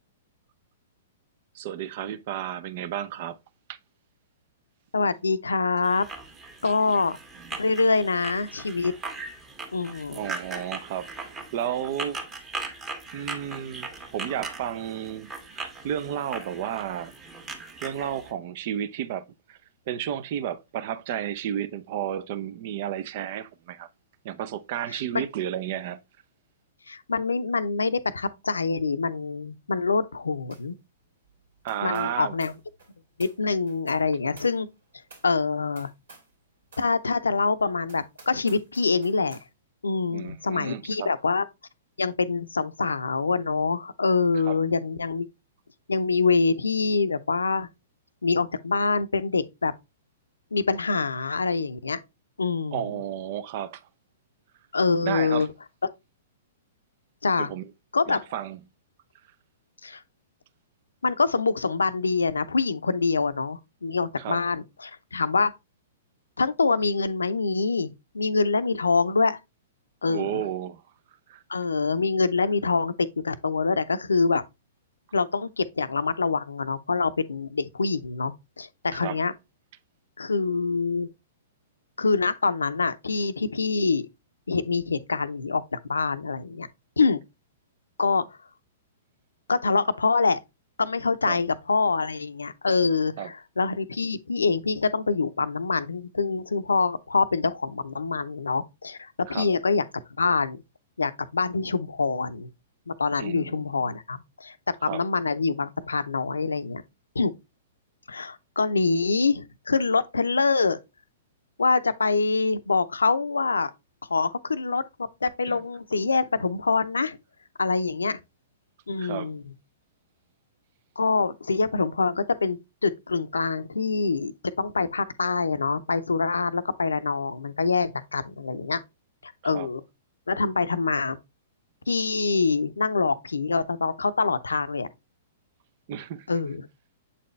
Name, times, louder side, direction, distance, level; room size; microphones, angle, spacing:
voice 1, 1.5-3.4 3.7-3.8 10.1-12.3 13.1-17.1 17.8-19.6 19.9-23.9 24.2-26.0 31.6-32.4 40.1-41.1 44.5-44.6 52.7-53.8 55.0-55.5 57.4-57.7 58.1-58.6 64.2-64.4 70.0-70.8 71.3-71.4 78.9-79.2 91.3-91.4 93.2-93.3 99.3-99.5 103.2-103.7 104.8-105.0 115.5-115.6 119.0-119.3 129.5-129.7 135.9-136.3, right 10 dB, 50° right, 0.6 m, -32 dB
voice 2, 4.9-6.1 6.6-7.2 7.6-8.9 9.7-10.2 25.1-25.2 26.9-30.7 31.8-32.5 33.2-34.7 35.2-35.9 36.8-39.4 39.8-41.4 42.0-45.3 45.9-47.7 48.2-49.7 50.5-52.0 52.4-52.9 54.7-55.5 57.2-57.5 57.9-58.2 59.8-60.0 61.0-65.5 66.4-69.4 70.0-70.4 71.5-74.4 75.1-79.3 80.2-81.1 82.0-84.0 84.5-86.7 87.0-87.2 88.0-88.2 89.5-90.4 90.8-99.8 100.2-100.6 101.0-102.5 102.9-104.6 104.8-106.8 107.1-107.3 108.1-110.8 111.6-113.7 114.1-114.8 115.2-117.2 117.6-118.2 118.9-119.4 121.0-128.8 129.2-129.8 130.3-131.2 131.9-134.9 136.3-136.6, left 4 dB, 85° left, 0.5 m, -25 dB
sound 1, 5.8-18.3, right 3 dB, 20° right, 1.6 m, -39 dB
sound 2, 30.5-30.8 31.0-36.4 36.7-36.9 37.4-37.5 37.8-39.5, right 3 dB, 70° right, 2.7 m, -53 dB
7.5 x 4.2 x 3.1 m
figure-of-eight pair, 115°, 0 cm